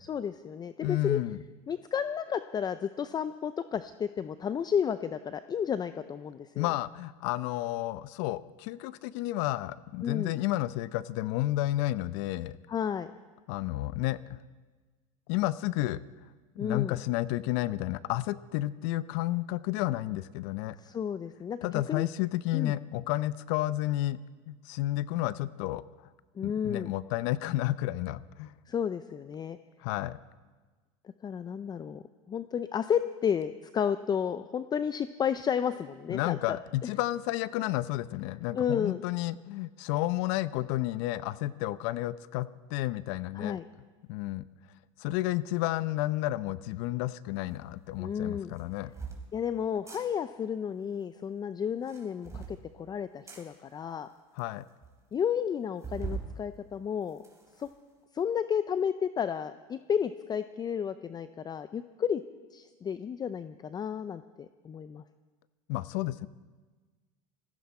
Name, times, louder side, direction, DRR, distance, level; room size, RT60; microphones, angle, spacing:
voice 1, 0.0-1.2 1.7-6.7 10.0-10.4 12.7-13.1 16.6-17.0 20.8-22.1 22.5-22.7 26.4-26.9 28.7-29.6 31.2-36.6 38.5-39.0 43.3-43.6 48.0-48.5 49.3-54.1 55.1-57.2 57.6-57.7 58.1-62.2 62.5-65.0, left 8 dB, 25° left, 12 dB, 0.5 m, -32 dB
voice 2, 0.8-1.4 6.5-12.6 13.5-14.4 15.3-16.0 16.6-20.8 21.6-24.2 24.5-25.8 26.4-28.6 29.8-30.2 36.1-43.6 44.1-44.5 45.0-48.9 54.4-54.7 65.7-66.3, left 16 dB, 65° left, 17 dB, 0.7 m, -31 dB
sound 1, 47.5-47.6 48.5-49.2 49.7-50.0 51.7-52.6 53.3-53.4 54.1-54.2 54.4-54.5 54.8-54.9 55.8-56.3 56.7-57.7, right 5 dB, 15° right, 3.5 m, -40 dB
19.5 x 15.0 x 4.3 m, 1.4 s
supercardioid pair, 110°, 17 cm